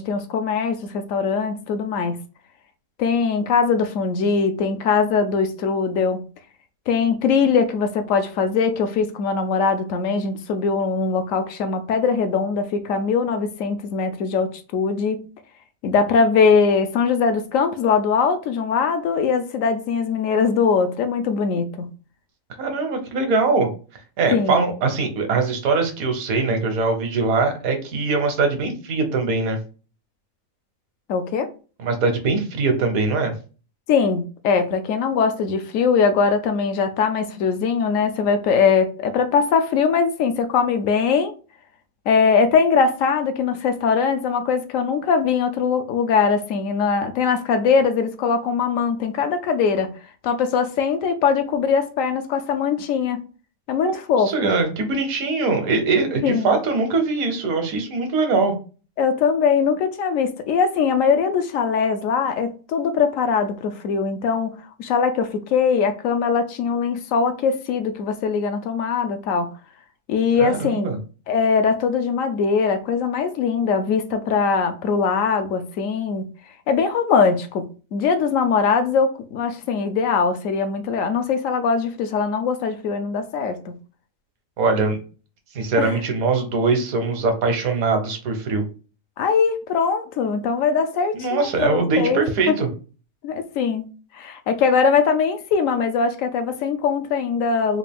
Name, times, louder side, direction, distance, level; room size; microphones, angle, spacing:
voice 1, 0.0-2.2 3.0-6.2 6.9-15.2 15.8-21.9 24.3-24.6 31.1-31.5 33.9-41.3 42.1-49.9 50.2-53.2 53.7-54.6 56.2-56.6 59.0-69.5 70.1-70.9 71.3-76.3 76.7-83.7 85.8-85.9 89.2-92.2 92.5-92.6 93.2-93.8 94.1-97.8, left 5 dB, 75° left, 0.9 m, -21 dB
voice 2, 22.6-23.7 24.2-29.6 31.8-33.3 53.8-53.9 54.3-58.5 70.4-71.0 84.6-85.0 85.5-88.6 91.1-92.7, right 4 dB, 80° right, 1.3 m, -22 dB
3.8 x 2.4 x 3.4 m
omnidirectional pair, 1.5 m